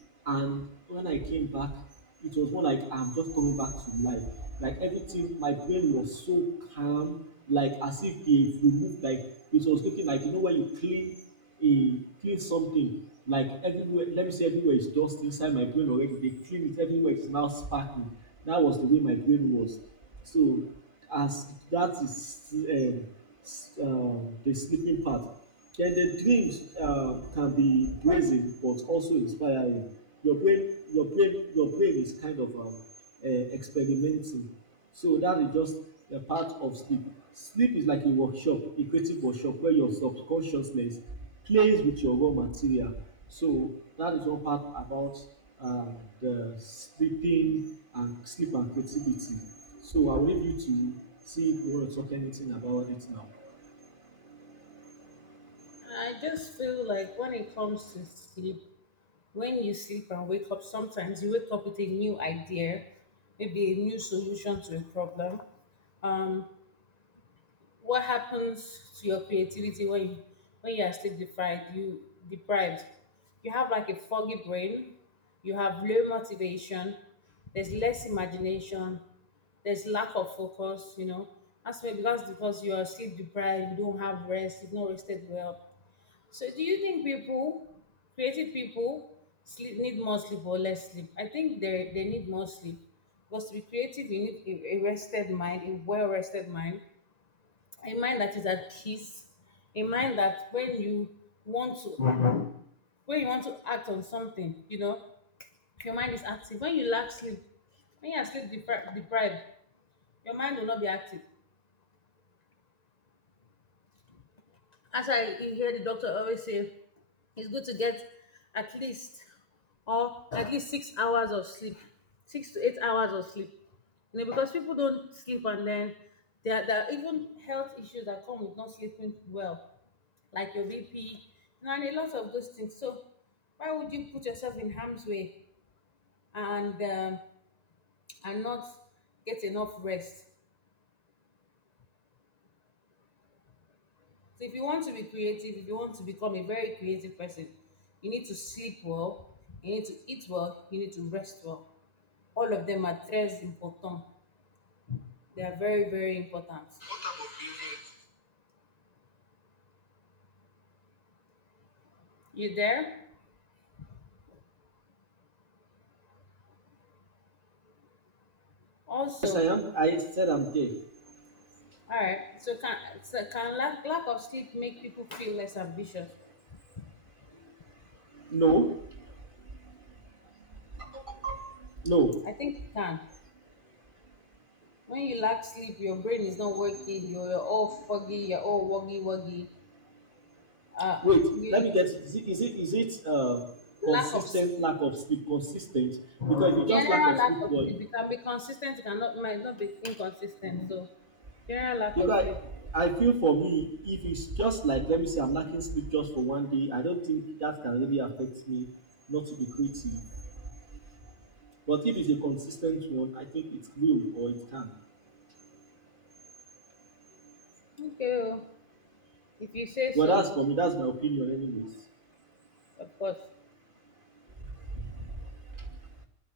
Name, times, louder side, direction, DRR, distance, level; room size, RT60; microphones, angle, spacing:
voice 1, 0.3-1.7 2.2-4.2 4.5-7.1 7.5-9.2 9.5-11.1 11.6-13.0 13.3-18.1 18.4-19.8 20.3-20.6 21.1-23.0 23.4-25.2 25.8-29.8 30.2-32.8 33.2-34.5 35.0-35.7 36.1-37.0 37.4-41.0 41.4-42.9 43.3-43.7 44.0-45.2 45.6-47.6 47.9-49.4 49.7-51.0 51.3-53.5 54.2-54.8 169.2-170.7 178.2-179.1 180.8-181.5 181.8-182.1 191.0-191.2 191.5-193.4 193.8-194.0 194.3-196.0 196.3-197.1 197.5-197.7 202.0-202.3 202.7-208.7 209.1-210.0 211.7-214.7 219.9-221.7 224.9-225.1 225.6-225.7, right 3 dB, 40° right, 1 dB, 3.1 m, -28 dB
voice 2, 55.8-58.6 59.3-62.8 63.4-65.5 66.0-66.5 67.8-70.2 70.6-72.9 73.4-74.9 75.4-77.0 77.5-79.0 79.6-81.3 81.6-85.6 86.3-87.7 88.2-89.1 89.5-92.8 93.3-96.8 97.8-99.2 99.7-101.1 101.5-102.6 103.1-105.1 105.4-105.5 105.8-107.4 108.0-109.4 110.2-111.2 114.9-116.7 117.4-118.3 118.5-119.4 119.9-121.9 122.3-123.5 124.1-125.9 126.4-129.6 130.3-131.2 131.6-133.0 133.6-135.3 136.3-137.2 138.1-138.8 139.3-140.1 144.4-147.5 148.0-149.2 149.6-151.6 152.4-154.0 154.9-155.0 155.3-158.0 162.3-163.0 168.9-169.5 171.9-176.1 176.8-176.9 182.2-183.1 184.9-189.5 190.7-191.1 191.4-191.6 193.8-194.4 196.2-200.9 201.5-202.3 217.8-218.5 219.4-220.2 222.8-223.2, left 4 dB, 35° left, 9 dB, 1.1 m, -32 dB
24.5 x 13.5 x 9.9 m, 0.67 s
omnidirectional pair, 1.3 m